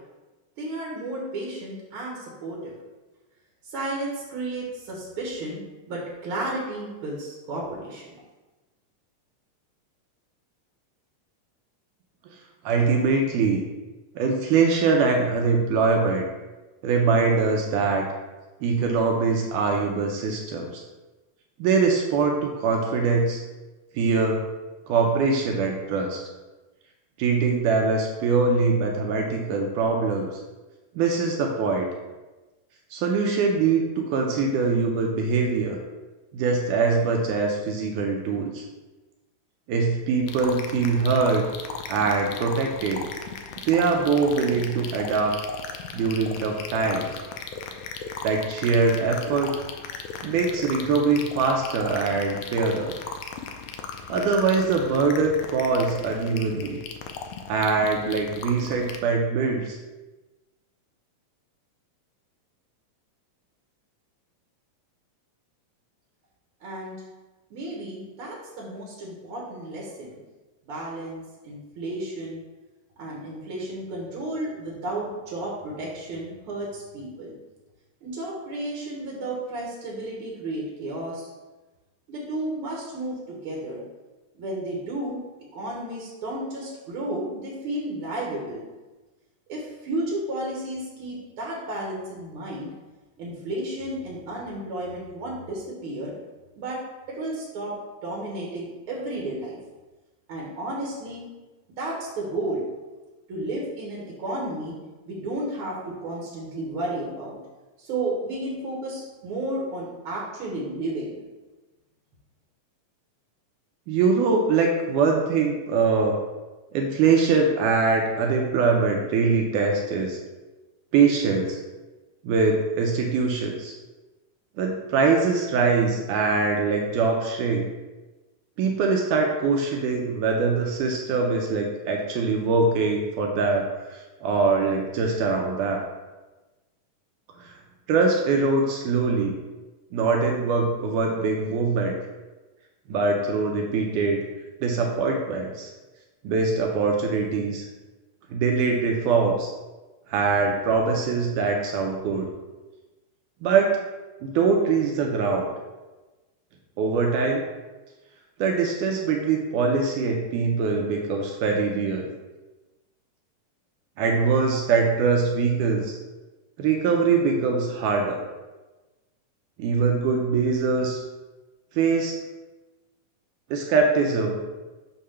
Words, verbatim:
They are more patient and supportive. Silence creates suspicion, but clarity builds cooperation. Ultimately, inflation and unemployment remind us that economies are human systems. They respond to confidence, fear, cooperation, and trust. Treating them as purely mathematical problems misses the point. Solutions need to consider human behavior just as much as physical tools. If people feel heard and protected, they are more willing to adapt during tough times. That shared effort makes recovery faster and fairer. Otherwise, the burden falls unevenly and like resentment builds. And maybe that's the most important lesson: balance, inflation, and inflation control without job protection hurts people. And job creation without price stability create chaos. The two must move together. When they do, economies don't just grow, they feel livable. If future policies keep that balance in mind, inflation and unemployment won't disappear, but it will stop dominating everyday life. And honestly, that's the goal: to live in an economy we don't have to constantly worry about. So we can focus more on actually living. You know, like one thing, uh, inflation and unemployment really test is patience with institutions. When prices rise and like jobs shrink, people start questioning whether the system is like actually working for them or like just around them. Trust erodes slowly, not in one, one big movement, but through repeated disappointments, missed opportunities, delayed reforms, and promises that sound good but don't reach the ground. Over time, the distance between policy and people becomes very real, and once that trust weakens, recovery becomes harder. Even good measures face skepticism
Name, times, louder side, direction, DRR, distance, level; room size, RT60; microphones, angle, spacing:
voice 1, 0.6-2.7 3.6-5.6 5.9-8.1 66.6-66.9 67.5-70.2 70.7-72.4 73.0-77.3 78.0-81.3 82.1-83.8 84.3-85.2 85.5-88.6 89.5-92.7 93.2-96.1 96.6-96.8 97.1-97.7 98.0-99.6 100.3-101.2 101.8-102.7 103.3-104.8 105.0-107.4 107.8-111.2, right 1 dB, 65° right, -4 dB, 1.4 m, -32 dB
voice 2, 12.7-13.6 14.2-16.2 16.8-18.1 18.6-20.8 21.6-23.4 23.9-24.4 24.9-26.2 27.2-30.3 31.0-31.9 32.9-35.8 36.3-38.7 39.7-41.4 41.9-43.1 43.6-45.4 45.9-47.0 48.2-49.5 50.2-53.0 54.1-56.8 57.5-59.8 113.9-116.2 116.7-120.2 120.9-121.6 122.2-123.7 124.6-127.7 128.6-135.9 137.4-137.5 137.9-139.4 139.9-141.9 142.9-144.3 144.6-145.7 146.2-147.7 148.3-149.5 150.1-152.3 153.4-153.8 154.2-155.5 156.8-157.4 158.4-162.1 164.0-166.0 166.6-168.2 169.6-171.0 171.7-172.2 173.5-174.4, right 4 dB, 80° right, 1 dB, 2.0 m, -23 dB
sound 1, 40.3-59.0, left 6 dB, 85° left, 1.6 m, -37 dB
6.7 x 2.8 x 5.6 m, 1.2 s
omnidirectional pair, 3.9 m